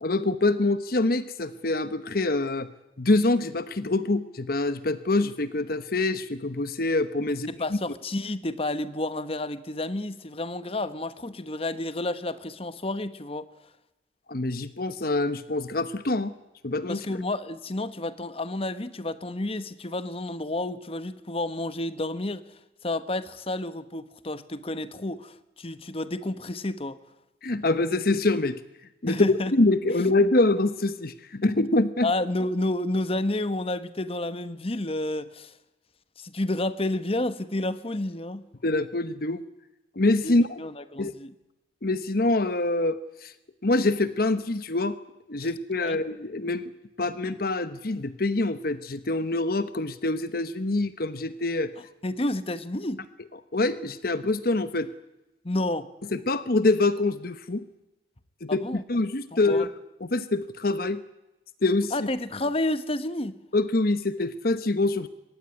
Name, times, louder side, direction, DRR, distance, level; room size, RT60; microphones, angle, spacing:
voice 1, 0.0-2.7 3.0-7.8 14.3-16.3 16.6-17.1 27.4-28.6 29.0-32.1 38.6-39.4 40.0-40.6 41.0-41.1 41.8-43.3 43.6-45.0 45.3-46.7 47.0-51.7 53.5-54.9 56.1-57.6 58.4-59.7 60.0-61.0 61.6-62.1 63.5-65.1, left 2 dB, 55° left, 13 dB, 1.1 m, -25 dB
voice 2, 7.5-13.4 16.9-22.4 22.8-27.0 29.1-29.5 32.0-35.5 36.2-38.5 40.2-40.3 40.6-41.3 45.4-45.5 45.8-46.0 52.0-53.0 55.4-55.9 58.5-58.8 59.4-59.7 61.9-63.4, left 1 dB, 35° left, 12 dB, 1.2 m, -30 dB
23.5 x 18.0 x 9.9 m, 0.97 s
head